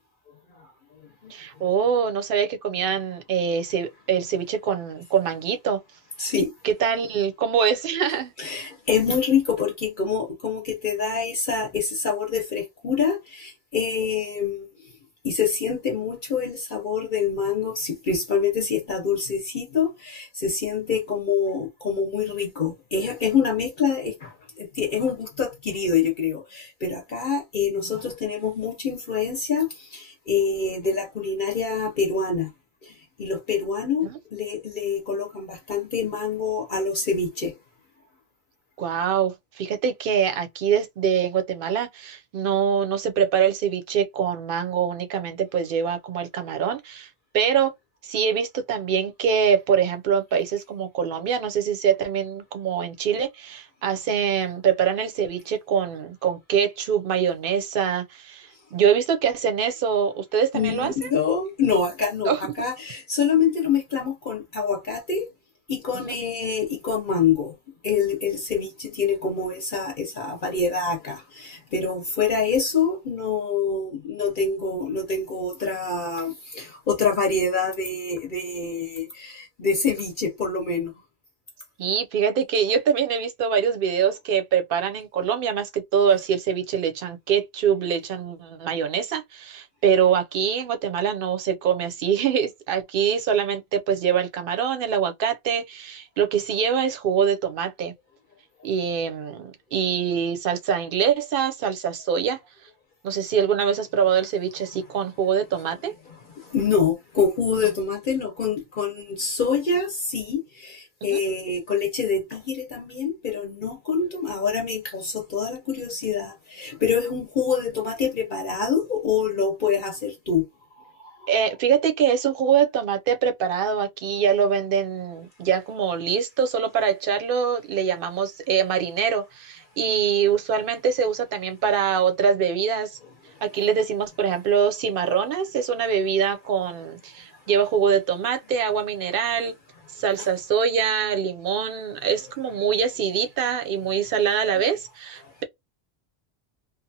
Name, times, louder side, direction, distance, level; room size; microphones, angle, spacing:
voice 1, 1.3-5.8 6.6-8.3 38.8-47.1 47.3-47.7 48.0-61.1 62.3-62.5 66.0-66.1 81.8-97.9 98.6-102.4 103.0-105.9 111.0-111.2 121.3-133.0 133.4-139.5 140.0-145.4, right 7 dB, 65° right, 0.7 m, -24 dB
voice 2, 6.2-6.5 8.4-14.7 15.2-32.5 32.8-32.9 33.2-34.0 34.3-37.5 60.5-65.3 65.7-67.5 67.8-80.9 106.4-120.4 121.0-121.3, left 5 dB, 55° left, 0.9 m, -26 dB
2.7 x 2.3 x 2.6 m
omnidirectional pair, 1.1 m